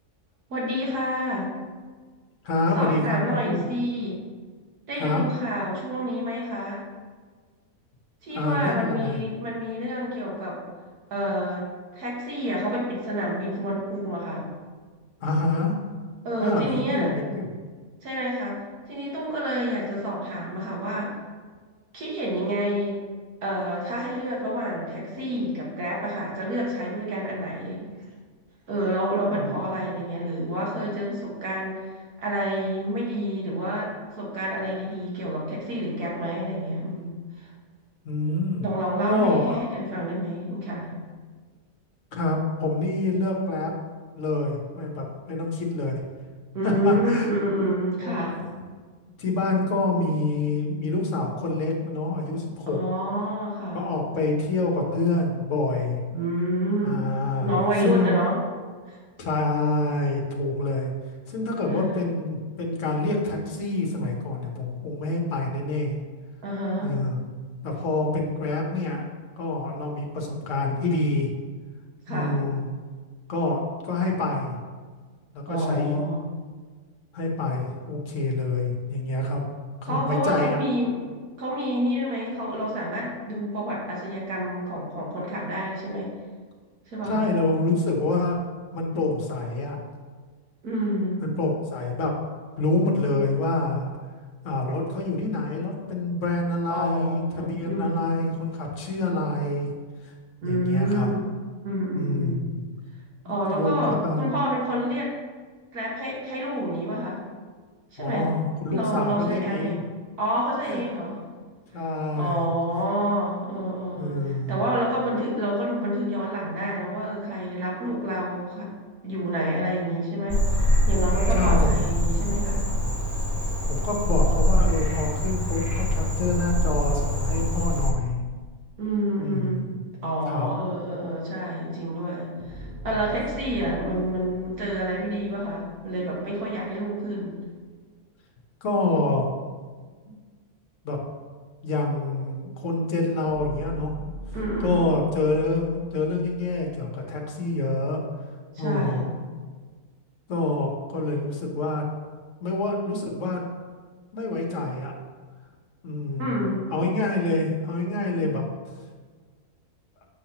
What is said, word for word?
สวัสดีค่ะครับสอบสวัสดีครัถามหน่อยบสิได้ดูครับข่าวช่วงนี้ไหมคะที่ว่าอ่าได้มันมีดูครับมันมีเรื่องเกี่ยวกับเอ่อแท็กซี่อ่ะเขาไปปิดสนามบินสุวรรณภูมิอะค่ะอ่าฮะเอออ่าทีเนี้ยเห็นอยู่เห็นอยู่ใช่ไหมคะทีนี้ตุ้มก็เลยอยากจะสอบถามอะค่ะว่าคิดเห็นยังไงเอ่อถ้าให้เลือกระหว่างแท็กซี่กับแกร็บอะค่ะจะเลือกใช้บริการอันไหนเออแล้วแล้วเป็นเพราะอะไรอะไรเงี้ยหรือว่าเคยเจอประสบการณ์อะไรไม่ดีหรือว่าประสบการณ์อะไรดีๆเกี่ยวกับแท็กซี่หรือแกร็บไหมอะไรเงี้ยอืม อืมลองลองเล่าก็ให้ให้ให้กันฟังได้ไหมค่ะครับผมนี่เลือกแกร็บเลยไม่แบบไม่ต้องคิดเลย อืมอืมอืม เพราะค่ะว่าที่บ้านก็มีมีลูกสาวคนเล็กเนาะอายุสิบหอ๋อกค่ะก็ออกไปเที่ยวกับเพื่อนบ่อยอืมอ่าน้องวัยซึ่งรุ่นนะเนาะใช่ถูกเลยซึ่งถ้าเกิดว่าเป็นเป็นการเรียกแท็กซี่สมัยก่อนเนี่ยผมคงไม่ให้ไปแน่อ่าฮะๆเออแต่พอเป็น Grab เนี่ยก็เรามีประสบการณ์ที่ดีอืค่ะมก็ก็ให้ไปแล้วอ๋ก็ใช้อให้ไปโอเคเลยอย่างเงี้ยครับคือเขาเขาไว้ใจอ่ะเขามีเขามีนี่ด้วยไหมเขาเราสามารถดูประวัติอาชญากรรมของของคนขับได้ใช่ไหมใช่ป่ะใช่คะเรารู้สึกว่ามันโปร่งใสอ่ะ อืมมันโปร่งใสแบบรู้หมดเลยว่าอ่ารถเขาอยู่ที่ไหนรถเป็นแบรนด์อะไรอ๋อทะเบียอืมนอะไรคนขับชื่ออะไรอือย่างเงี้ยครับมอืมอือืมอืมมอ๋อแล้วก็แล้วแล้วก็คุณพ่อเป็นคนเรียกแกร็บให้ให้ลูกอย่างนี้ป่ะคะ ใช่อ๋อไหมคุณลูเรากสาวเราก็เรียกเองใช้แอปไหนอ๋อเขาใช้เองเหรอใชอ๋อ่เออเออเออแต่ว่าเราก็บันทึกเราก็ดูบันทึกย้อนหลังได้นะว่าเออใครรับลูกเราค่ะอยู่ไหนอะไรอย่างนี้ใช่ไหมอย่างน้อยมันก็ปลอดใช่ผมภัยอย่างนี้ใช่ไหมคะผมก็บอกเขาว่าเออพอขึ้นปุ๊บก็แคปเจอร์หน้าจอส่งมาให้พ่อหน่อยอืมอืมอืมอ๋อครับเออเออเออใช่จริงด้วยเออแล้วแท็กซี่อ่ะมันมันเจออะไรไม่ดีป่ะคะเลยแบบไม่ค่อยอยากให้ลูกขึ้นก็แบบอย่างคนเจนเราอย่างเงี้ยเนาะ อืมอืก็มเจอเรื่องเจอเรื่องแย่ๆเกี่ยวกับแท็กซี่เยอะโอ้ใช่ก็ก็เลยรู้สึกว่าไม่ว่ารู้สึกว่าไม่ไว้ใจอ่ะอืมอืมเอาง่ายๆเลยเอาง่ายๆเลยแบบ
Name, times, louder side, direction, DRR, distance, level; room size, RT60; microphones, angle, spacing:
voice 1, 0.5-1.5 2.7-4.2 4.9-6.8 8.2-10.6 11.1-11.7 11.9-14.5 16.2-17.1 18.0-21.2 21.9-23.0 23.4-27.9 28.7-31.9 32.2-37.5 38.6-41.0 46.5-48.4 52.7-53.8 56.1-57.0 57.4-58.4 58.9-59.0 61.6-62.1 66.4-67.0 72.1-72.4 75.5-76.2 79.9-81.0 81.4-86.1 86.9-87.2 90.6-91.2 96.7-98.2 100.4-101.2 101.6-102.5 103.2-105.1 105.7-107.2 107.9-108.3 108.7-109.9 110.2-111.2 112.1-114.1 114.5-118.7 119.0-120.4 120.9-122.7 128.8-129.7 130.0-137.4 144.3-144.9 148.5-149.1 156.2-156.7, equal, 90° right, -4 dB, 2.1 m, -28 dB
voice 2, 2.4-3.7 5.0-5.3 8.3-9.2 15.2-15.7 16.4-17.5 29.3-29.6 38.0-38.6 39.1-39.6 42.1-43.7 44.2-46.0 46.6-47.3 48.0-48.7 49.2-52.8 53.7-56.0 56.8-58.2 59.2-60.9 61.3-66.0 66.8-67.3 67.6-69.0 69.4-71.3 72.1-72.7 73.3-74.6 75.3-76.0 77.1-79.4 79.8-80.6 87.0-88.3 88.7-89.8 91.2-92.1 92.6-93.9 94.4-99.7 100.0-100.1 100.4-101.1 101.9-102.6 103.5-104.4 108.0-109.8 110.6-110.8 111.7-112.5 114.0-114.6 121.3-122.1 123.7-128.2 129.2-129.7 130.3-130.5 138.6-139.2 140.8-141.0 141.6-144.1 144.6-148.0 148.6-149.1 150.3-151.8 152.4-153.4 154.1-154.9 155.8-158.4, left 2 dB, 60° left, 0 dB, 1.3 m, -27 dB
Frog, 120.3-127.9, left 1 dB, 15° left, 1.0 m, -23 dB
sound 1, 132.4-136.7 143.3-147.0, right 1 dB, 20° right, 1.0 m, -42 dB
7.3 x 5.6 x 2.9 m, 1.5 s
omnidirectional pair, 1.6 m